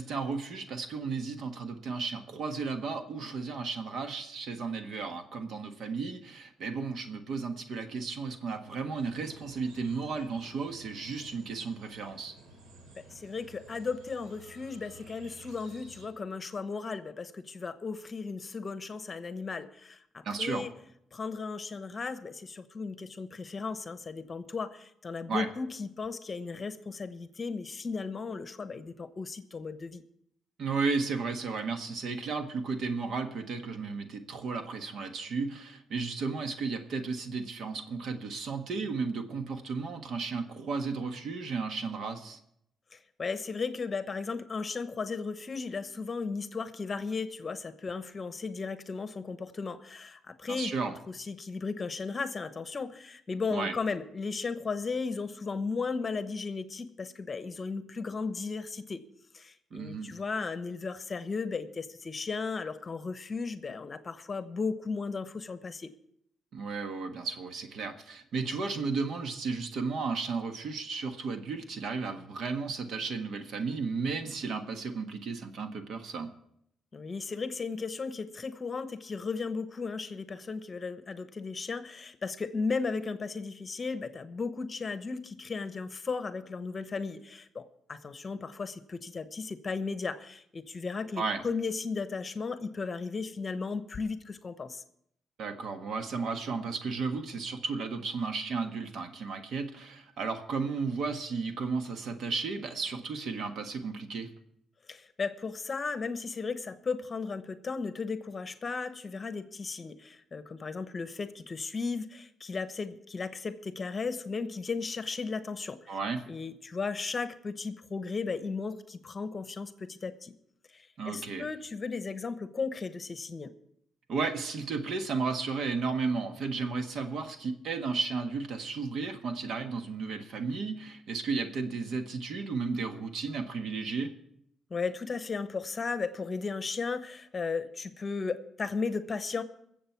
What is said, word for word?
C'était un refuge parce qu'on hésite entre adopter un chien croisé là-bas ou choisir un chien de race chez un éleveur, hein, comme dans nos familles. Mais bon, je me pose un petit peu la question, est-ce qu'on a vraiment une responsabilité morale dans ce choix ou c'est juste une question de préférence? Bah, c'est vrai que adopter un refuge, bah, c'est quand même souvent vu, tu vois, comme un choix moral, bah, parce que tu vas offrir une seconde chance à un animal. Bien sûr. Après, prendre un chien de race, bah, c'est surtout une question de préférence, hein, ça dépend de toi. Tu en as Ouais. beaucoup qui pensent qu'il y a une responsabilité, mais finalement, le choix, bah, il dépend aussi de ton mode de vie. Oui, c'est vrai, c'est vrai. Merci. Ça éclaire le côté moral. Peut-être que je me mettais trop la pression là-dessus. Mais justement, est-ce qu'il y a peut-être aussi des différences concrètes de santé ou même de comportement entre un chien croisé de refuge et un chien de race? Ouais, c'est vrai que, bah, par exemple, un chien croisé de refuge, il a souvent une histoire qui est variée, tu vois, ça peut influencer directement son comportement. Bien Après, il peut sûr. être aussi équilibré qu'un chien de race, hein, attention. Mais bon, Ouais. quand même, les chiens croisés, ils ont souvent moins de maladies génétiques parce que, bah, ils ont une plus grande diversité. Et tu Mhm. vois, un éleveur sérieux, bah, il teste ses chiens, alors qu'en refuge, bah, on a parfois beaucoup moins d'infos sur le passé. Ouais, ouais, ouais, bien sûr, oui, c'est clair. Mais tu vois, je me demande si justement un chien de refuge, surtout adulte, il arrive à vraiment s'attacher à une nouvelle famille, même s'il a un passé compliqué. Ça me fait un peu peur, ça. Oui, c'est vrai que c'est une question qui est très courante et qui revient beaucoup, hein, chez les personnes qui veulent a- adopter des chiens, parce que même avec un passé difficile, bah, tu as beaucoup de chiens adultes qui créent un lien fort avec leur nouvelle famille. Bon, attention, parfois c'est petit à petit, c'est pas immédiat. Et tu verras que les Ouais. premiers signes d'attachement, ils peuvent arriver finalement plus vite que ce qu'on pense. D'accord, bon, ouais, ça me rassure, hein, parce que j'avoue que c'est surtout l'adoption d'un chien adulte, hein, qui m'inquiète. Alors, comment on voit s'il commence à s'attacher? Bah, surtout s'il a eu un passé compliqué. Bah, pour ça, même si c'est vrai que ça peut prendre un peu de temps, ne te décourage pas, tu verras des petits signes, heu, comme par exemple le fait qu'il te suive, qu'il accepte qu'il accepte tes caresses ou même qu'il vienne chercher de l'attention Ouais, et tu vois, chaque petit progrès, bah, il montre qu'il prend confiance petit à petit. Est-ce ok. que tu veux des exemples concrets de ces signes? Ouais, s'il te plaît, ça me rassurait énormément. En fait, j'aimerais savoir ce qui aide un chien adulte à s'ouvrir quand il arrive dans une nouvelle famille. Est-ce qu'il y a peut-être des attitudes ou même des routines à privilégier? Ouais, tout à fait, hein, pour ça, bah, pour aider un chien, heu, tu peux t'armer de patience.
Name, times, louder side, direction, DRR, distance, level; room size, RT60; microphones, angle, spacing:
voice 1, 0.0-12.3 20.2-20.7 25.3-25.5 30.6-42.4 50.5-51.0 53.5-53.7 59.7-60.1 66.5-76.3 91.2-91.4 95.4-104.3 115.9-116.2 121.0-121.5 124.1-134.1, right 4 dB, 65° right, 7 dB, 1.5 m, -34 dB
sound 1, 9.0-16.1, right 2 dB, 90° right, 2.9 m, -54 dB
voice 2, 13.0-20.7 21.1-30.0 42.9-50.7 51.2-59.0 59.3-65.9 76.9-94.8 104.9-115.9 116.3-120.4 120.7-123.5 134.7-139.4, left 4 dB, 35° left, 11 dB, 1.0 m, -35 dB
21.0 x 7.6 x 4.6 m, 0.73 s
cardioid pair, 90°, 0 cm